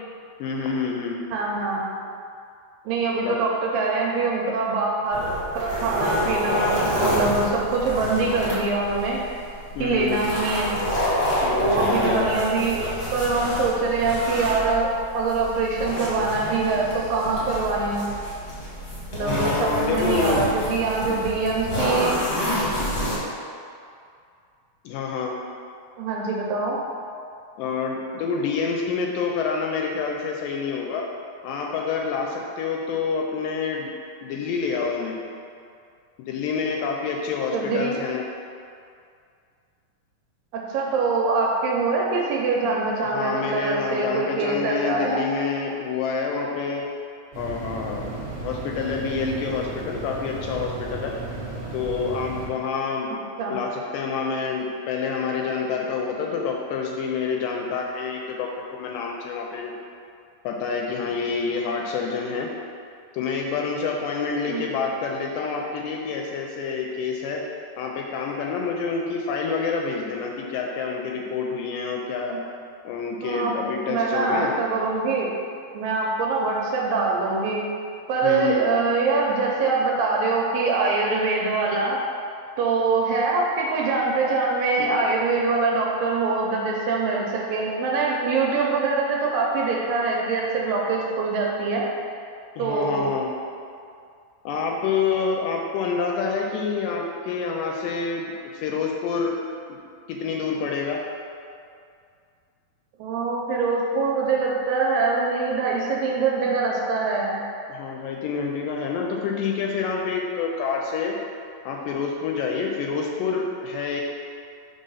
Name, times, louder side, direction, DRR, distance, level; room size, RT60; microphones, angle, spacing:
voice 1, 0.4-1.2 3.2-3.4 9.8-10.3 11.4-12.3 19.2-20.5 21.1-21.2 24.9-25.3 27.6-31.1 31.4-33.9 34.2-35.2 36.3-38.2 43.0-46.9 47.4-48.2 48.4-51.1 51.7-53.1 53.5-59.7 60.4-62.5 63.1-67.4 67.8-72.4 72.8-74.5 78.2-78.6 84.8-85.0 92.6-93.3 94.5-99.4 100.1-101.0 107.7-111.2 111.7-114.0, left 5 dB, 80° left, 0 dB, 2.0 m, -27 dB
voice 2, 1.3-1.9 2.9-5.2 5.5-9.2 9.8-10.8 11.6-18.1 19.1-22.2 26.0-26.8 37.5-38.0 40.5-45.2 53.4-53.6 64.5-64.7 72.3-72.4 73.2-73.6 73.9-75.3 75.7-77.6 78.1-82.0 82.6-91.8 92.6-93.2 103.0-107.4, right 3 dB, 80° right, -2 dB, 2.3 m, -24 dB
sound 1, 5.1-23.2, equal, 50° left, 1.2 m, -28 dB
sound 2, 47.3-52.5, right 3 dB, 50° right, 1.1 m, -34 dB
5.2 x 3.6 x 5.5 m, 2.4 s
omnidirectional pair, 4.2 m